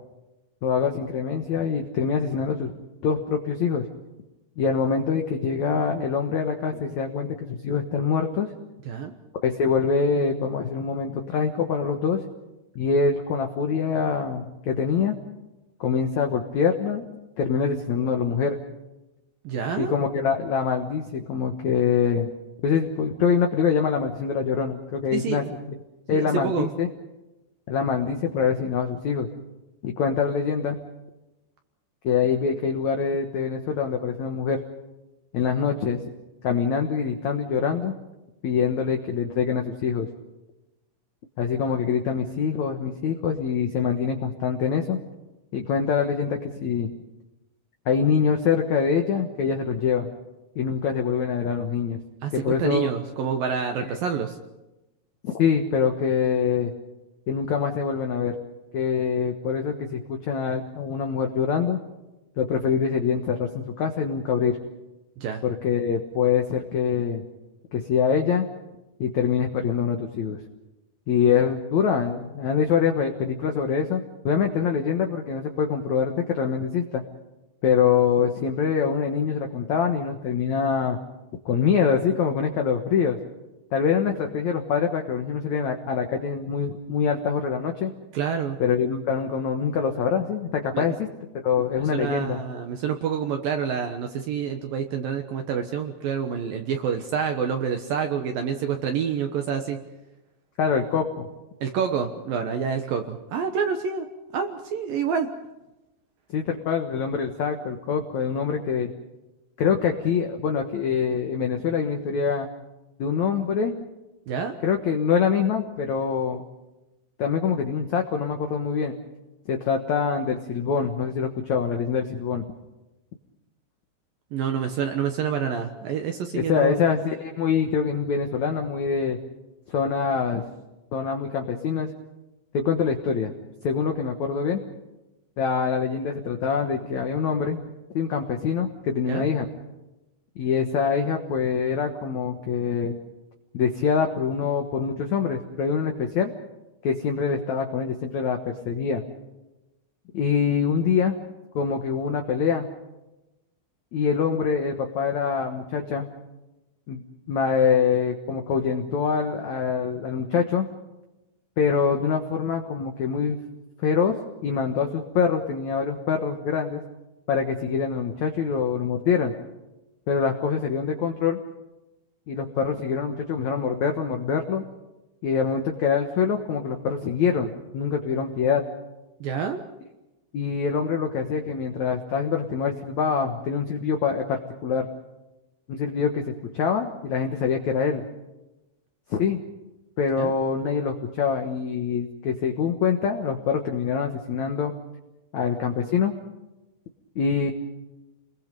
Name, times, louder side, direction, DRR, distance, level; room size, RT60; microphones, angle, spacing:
voice 1, 0.6-2.7 3.0-3.8 4.6-8.5 9.4-12.2 12.8-15.2 15.8-17.1 17.4-18.6 19.8-22.3 22.6-25.8 26.1-26.9 27.7-29.3 29.8-30.8 32.0-34.6 35.3-36.0 36.4-37.9 38.4-40.1 41.4-45.0 45.5-46.9 47.9-50.1 50.6-52.0 52.3-52.9 53.8-54.0 55.2-56.7 57.3-58.3 58.7-61.8 62.4-64.6 65.4-67.2 67.7-68.5 69.0-70.4 71.1-77.0 77.6-81.0 81.5-83.2 83.7-87.9 88.6-91.1 91.4-92.4 100.6-101.3 106.3-108.9 109.6-112.5 113.0-113.7 114.6-116.4 117.2-118.9 119.5-122.4 126.3-129.2 129.7-130.4 130.9-131.9 132.5-133.3 133.6-134.6 135.4-137.6 137.9-139.5 140.4-143.0 143.5-146.3 146.8-149.0 150.1-151.1 151.5-152.7 153.9-156.1 156.9-160.7 161.6-163.4 163.8-164.2 164.4-166.8 167.3-169.3 170.1-171.4 172.3-174.6 175.2-178.6 180.3-184.9 185.7-188.0 189.1-189.4 190.0-194.8 195.3-196.1 197.2-197.5, left 6 dB, 60° left, 4 dB, 2.0 m, -24 dB
voice 2, 19.4-19.9 25.1-25.5 26.1-26.7 52.2-54.3 65.2-65.4 88.1-88.6 90.7-91.0 91.9-99.8 101.6-104.1 104.3-105.3 114.3-114.6 124.3-126.8 139.1-139.3 179.2-179.6 190.2-190.3, right 7 dB, 65° right, 5 dB, 2.6 m, -27 dB
30.0 x 21.5 x 5.3 m, 1.0 s
omnidirectional pair, 5.1 m